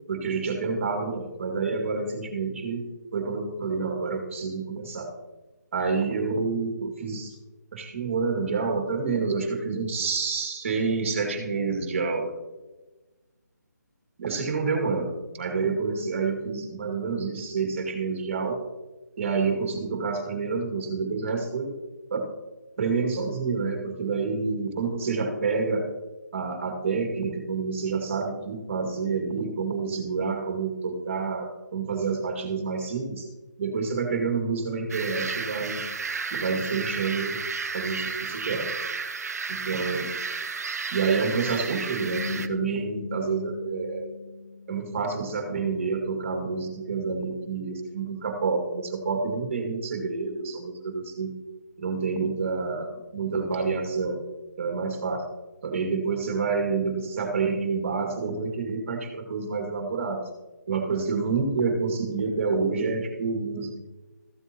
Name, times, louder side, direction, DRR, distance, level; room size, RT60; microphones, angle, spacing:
voice 1, 0.1-2.8 3.1-5.1 5.7-7.3 7.7-12.3 14.2-18.6 19.2-21.7 22.1-22.3 22.8-25.9 26.3-33.3 33.6-35.8 36.3-37.4 37.7-38.7 39.7-40.1 40.9-44.1 44.7-51.3 51.8-54.2 54.6-55.3 55.6-60.2 60.7-63.8, right 4 dB, 40° right, 2 dB, 2.2 m, -28 dB
sound 1, 34.9-42.5, right 5 dB, 60° right, 0.8 m, -33 dB
sound 2, 42.1-45.3, left 4 dB, 30° left, 2.1 m, -37 dB
14.5 x 8.0 x 3.0 m, 1.2 s
hypercardioid pair, 165°, 10 cm